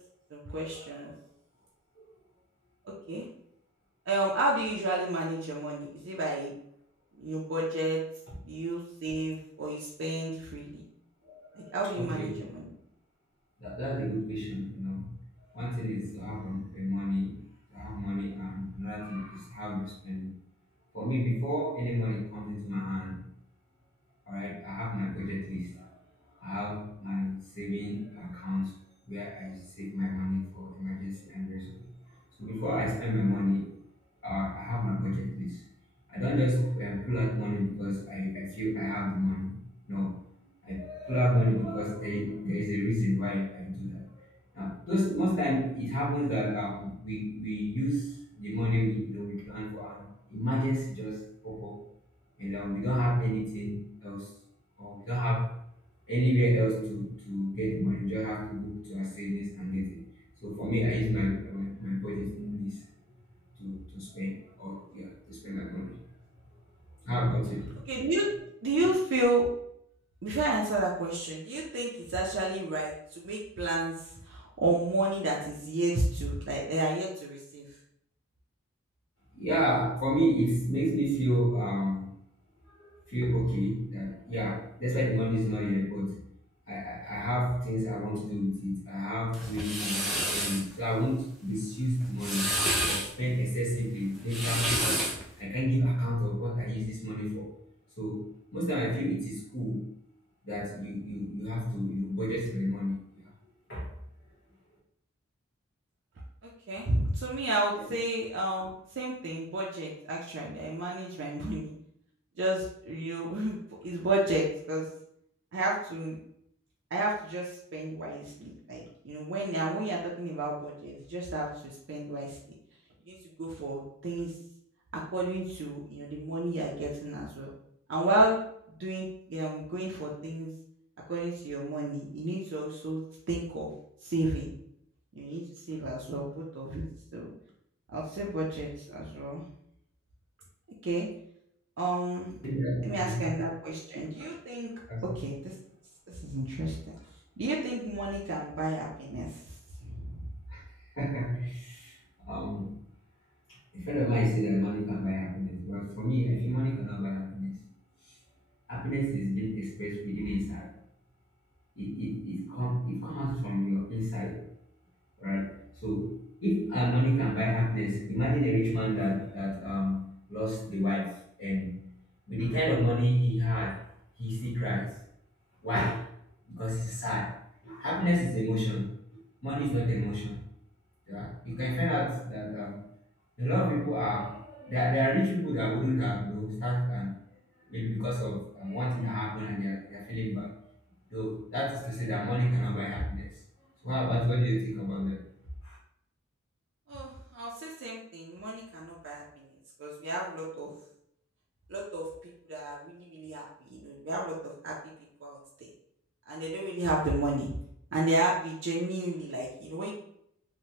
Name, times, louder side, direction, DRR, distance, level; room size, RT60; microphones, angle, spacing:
voice 1, 0.3-1.1 3.1-3.3 4.1-6.5 7.2-8.0 8.4-10.8 11.5-12.7 67.9-68.3 68.6-69.4 70.2-73.9 74.2-77.7 106.4-111.7 112.4-114.9 115.5-116.2 116.9-122.5 123.1-124.3 125.1-127.5 127.9-128.4 128.8-130.5 131.1-133.0 133.3-133.7 134.0-134.5 135.2-135.4 135.7-136.9 137.1-137.3 137.9-139.4 140.8-141.1 141.8-142.4 142.8-144.7 145.0-145.5 146.1-147.0 147.4-149.4 149.8-150.3 196.9-199.5 199.8-200.7 201.7-204.7 205.2-205.7 206.3-207.5 207.9-209.9, right 2 dB, 65° right, -3 dB, 0.4 m, -32 dB
voice 2, 11.2-12.5 13.6-15.2 15.5-17.4 17.7-20.3 20.9-23.3 24.3-26.0 26.3-28.8 29.1-31.8 32.4-33.8 34.2-35.6 36.1-39.6 39.8-40.2 40.6-44.2 44.5-51.8 52.4-54.3 54.8-55.5 56.1-60.0 60.4-62.8 63.6-66.0 67.0-67.8 79.3-82.1 82.8-86.2 86.7-92.5 92.8-95.1 95.4-97.6 98.0-99.9 100.4-103.0 103.7-103.9 107.7-107.9 142.4-143.2 144.9-145.0 148.0-148.1 150.5-150.6 151.0-152.0 152.3-152.8 153.7-157.6 158.0-158.1 158.7-160.7 161.8-164.4 165.2-171.8 172.3-173.8 174.2-175.0 175.6-176.1 176.5-177.4 177.6-178.9 179.4-180.4 181.1-182.8 183.4-187.1 187.7-190.5 191.1-193.3 193.8-195.2 195.6-195.8, equal, 55° left, -7 dB, 1.0 m, -31 dB
sound 1, 89.3-90.6 92.0-93.1 94.1-95.2, right 1 dB, ahead, 0.3 m, -29 dB
3.0 x 2.1 x 2.7 m, 0.71 s
head